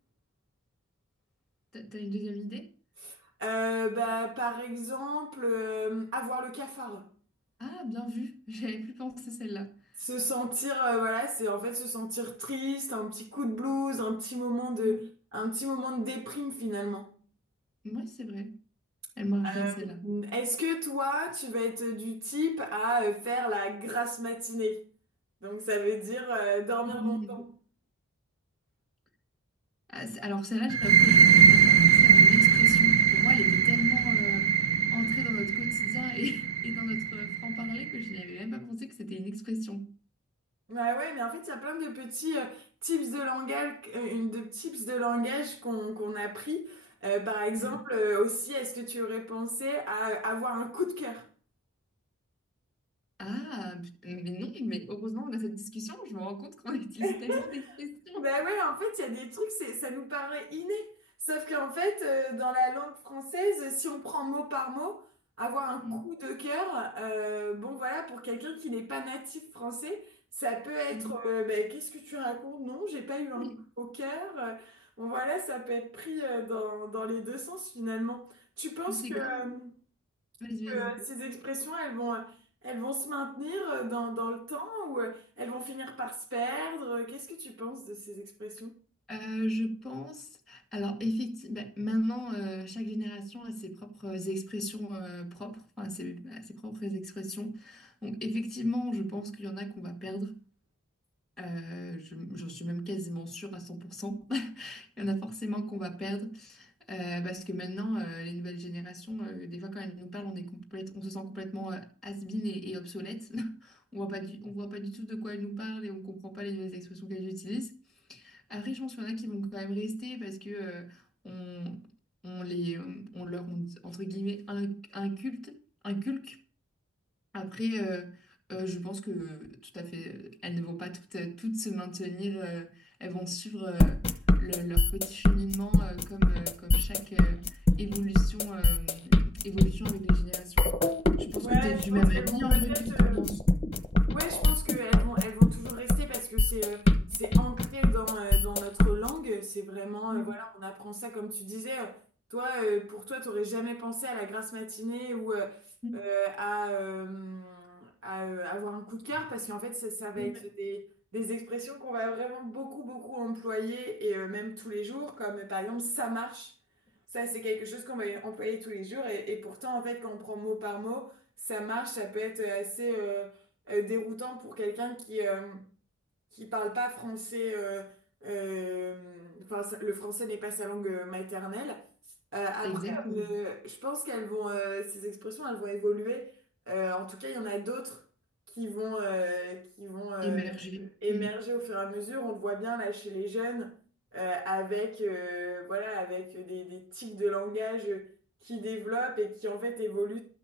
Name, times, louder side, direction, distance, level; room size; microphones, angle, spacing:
voice 1, 1.7-2.6 7.6-9.7 14.8-15.0 17.8-18.5 19.2-20.0 26.8-27.3 29.9-34.6 34.9-39.9 47.6-47.8 53.2-58.2 65.8-66.0 70.9-71.1 73.3-73.6 78.9-79.4 80.4-81.0 89.1-100.4 101.4-117.7 118.1-121.8 122.2-125.6 125.8-126.4 127.3-134.0 134.4-140.7 141.2-143.4 150.1-150.3 155.8-156.0 160.2-160.5 182.6-183.3 190.2-191.3, equal, ahead, 2.1 m, -36 dB
voice 2, 3.0-7.1 10.0-15.0 15.3-17.2 19.4-19.8 20.0-24.9 25.4-27.5 40.7-51.3 57.0-57.7 58.2-60.9 61.3-65.0 65.4-73.5 73.8-79.7 80.7-88.7 141.4-143.2 144.1-146.9 147.1-152.0 152.3-155.6 155.9-160.8 161.1-166.5 167.1-171.1 171.5-173.4 173.7-175.7 176.3-177.9 178.2-181.8 182.3-186.3 186.7-188.0 188.6-190.6 191.0-193.8 194.1-198.1 198.4-200.2, equal, 60° right, 2.7 m, -33 dB
sound 1, 30.7-38.2, right 8 dB, 75° right, 0.7 m, -21 dB
disturbed nest, 133.8-149.1, left 2 dB, 25° left, 1.1 m, -23 dB
13.0 x 5.9 x 8.6 m
head